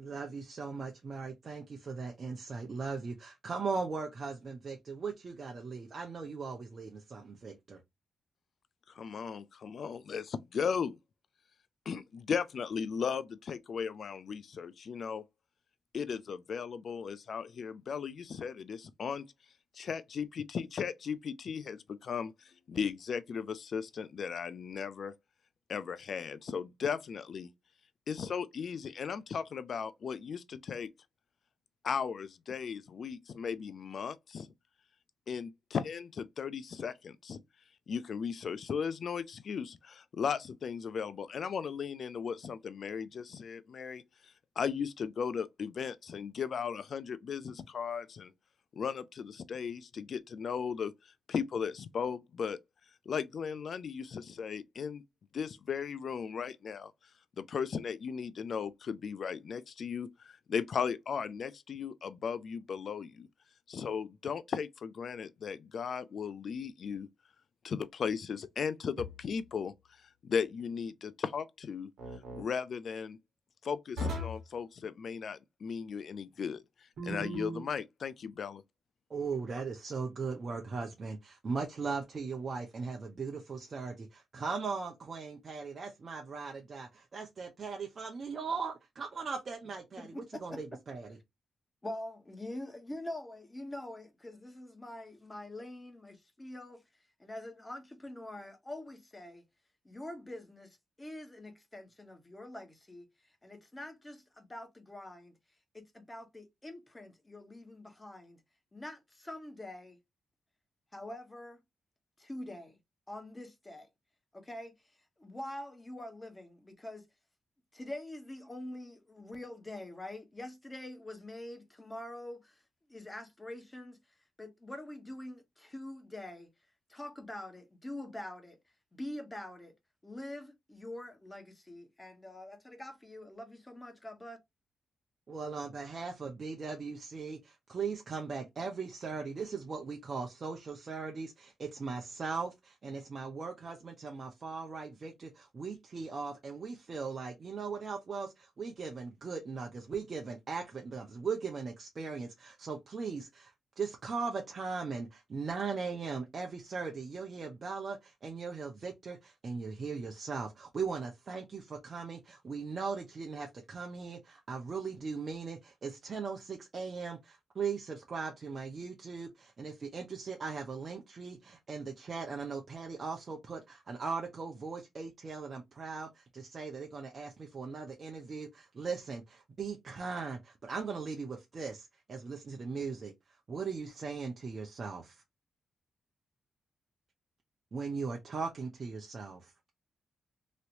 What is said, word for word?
Love you so much, Mary. Thank you for that insight. Love you. Come on, work husband, Victor. What you got to leave? I know you always leaving something, Victor. Come on, come on. Let's go. Definitely love the takeaway around research. You know, it is available. It's out here. Bella, you said it. It's on ChatGPT. ChatGPT has become the executive assistant that I never, ever had. So definitely, it's so easy. And I'm talking about what used to take hours, days, weeks, maybe months. In ten to thirty seconds, you can research. So there's no excuse. Lots of things available. And I want to lean into what something Mary just said. Mary, I used to go to events and give out one hundred business cards and run up to the stage to get to know the people that spoke. But like Glenn Lundy used to say, in this very room right now, the person that you need to know could be right next to you. They probably are next to you, above you, below you. So don't take for granted that God will lead you to the places and to the people that you need to talk to, rather than focusing on folks that may not mean you any good. And I yield the mic. Thank you, Bella. Oh, that is so good work, husband. Much love to your wife and have a beautiful Saturday. Come on, Queen Patty. That's my ride or die. That's that Patty from New York. Come on off that mic, Patty. What you gonna leave us, Patty? Well, you you know it, you know it, because this is my, my lane, my spiel. And as an entrepreneur, I always say your business is an extension of your legacy. And it's not just about the grind. It's about the imprint you're leaving behind. Not someday, however, today, on this day, okay? While you are living, because today is the only real day, right? Yesterday was made, tomorrow is aspirations, but what are we doing today? Talk about it, do about it, be about it, live your legacy. And uh, that's what I got for you. I love you so much. God bless. Well, on behalf of B W C, please come back every Saturday. This is what we call social Saturdays. It's myself and it's my work husband to my far right, Victor. We tee off and we feel like, you know what, Health Wells? We giving good nuggets. We giving accurate nuggets. We're giving experience. So please, just carve a time in nine a.m. every Saturday. You'll hear Bella and you'll hear Victor and you'll hear yourself. We want to thank you for coming. We know that you didn't have to come here. I really do mean it. It's ten oh six a.m. Please subscribe to my YouTube. And if you're interested, I have a link tree in the chat. And I know Patty also put an article, Voyage A T L, that I'm proud to say that they're going to ask me for another interview. Listen, be kind. But I'm going to leave you with this as we listen to the music. What are you saying to yourself when you are talking to yourself?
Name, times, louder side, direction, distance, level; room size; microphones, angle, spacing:
voice 1, 0.0-7.8 79.1-91.2 135.3-183.1 183.5-185.1 187.7-189.5, right 5 dB, 55° right, 0.8 m, -39 dB
voice 2, 8.9-11.0 11.9-15.2 15.9-19.3 19.7-22.3 22.7-25.2 25.7-27.5 28.1-30.9 31.8-34.5 35.3-37.4 37.9-44.0 44.6-48.3 48.7-50.9 51.3-52.6 53.1-55.0 55.3-56.9 57.4-63.3 63.7-67.1 67.6-69.7 70.2-71.9 72.4-73.2 73.6-76.6 77.0-78.6, left 6 dB, 65° left, 0.4 m, -36 dB
sound 1, 69.0-69.5 72.0-72.5 74.0-74.5 77.0-77.7, equal, 80° right, 1.2 m, -38 dB
voice 3, 90.0-90.6 91.8-96.8 97.2-99.4 99.8-103.1 103.4-105.4 105.7-108.4 108.7-110.0 110.9-111.6 112.2-112.8 113.1-113.9 114.3-114.7 115.2-117.0 117.7-122.6 122.9-124.0 124.4-126.5 126.9-128.6 128.9-129.7 130.0-134.4, left 1 dB, 25° left, 1.3 m, -45 dB
3.1 x 2.8 x 2.6 m
supercardioid pair, 45°, 0 cm